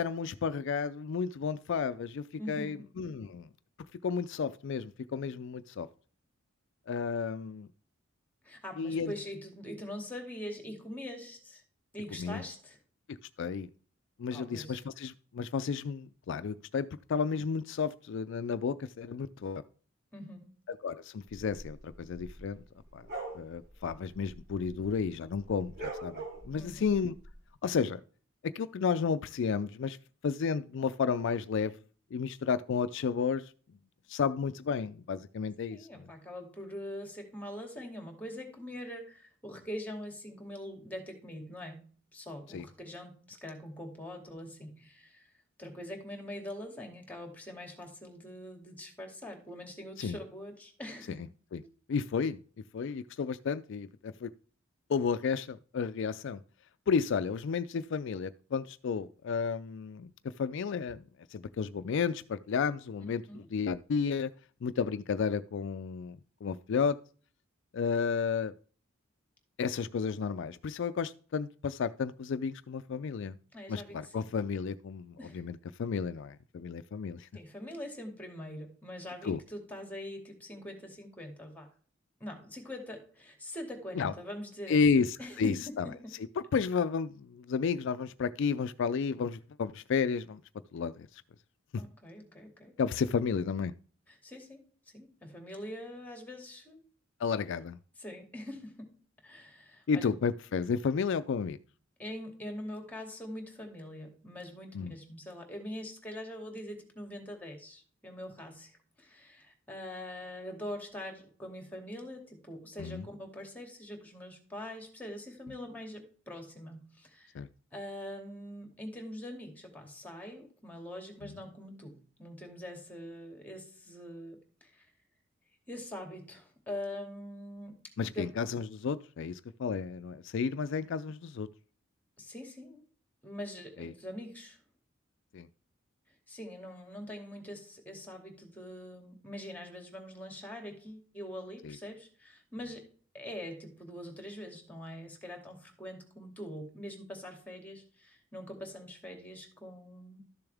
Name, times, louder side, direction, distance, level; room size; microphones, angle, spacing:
voice 1, 0.0-3.5 4.0-5.9 6.9-7.7 8.8-9.1 12.2-12.4 13.1-13.7 14.2-19.6 20.7-22.6 22.9-23.0 23.3-27.1 27.6-28.0 28.4-30.0 30.2-31.7 32.1-33.5 34.1-36.1 42.5-42.7 50.0-50.2 51.1-51.6 51.9-52.4 52.7-54.3 54.9-56.4 56.9-60.1 60.4-61.0 61.3-64.3 64.6-67.0 67.7-68.5 69.6-73.4 73.7-77.3 79.2-79.4 83.9-84.1 84.7-85.9 86.2-90.4 90.7-91.2 91.7-91.8 92.8-93.7 97.2-97.8 99.9-101.6 104.7-104.9 112.8-113.1 117.3-117.5 121.2-121.4 128.0-131.5 133.8-133.9 135.3-135.5 141.6-141.8, left 5 dB, 65° left, 0.4 m, -32 dB
voice 2, 2.4-2.8 8.4-11.6 11.9-12.8 14.3-14.8 20.1-20.5 26.6-26.9 35.7-45.3 45.6-51.2 63.3-63.5 73.5-74.2 75.2-75.4 77.3-81.7 82.2-84.8 85.2-85.7 86.0-86.1 91.8-92.7 94.1-96.8 98.0-98.9 99.2-100.1 102.0-108.7 109.0-117.4 117.7-124.9 125.7-127.8 128.1-128.3 132.2-132.8 133.2-134.6 136.3-142.9 143.1-150.2, left 1 dB, 10° left, 2.4 m, -43 dB
sound 1, 21.3-25.0 25.3-27.3, right 2 dB, 55° right, 3.1 m, -43 dB
12.5 x 7.0 x 3.4 m
head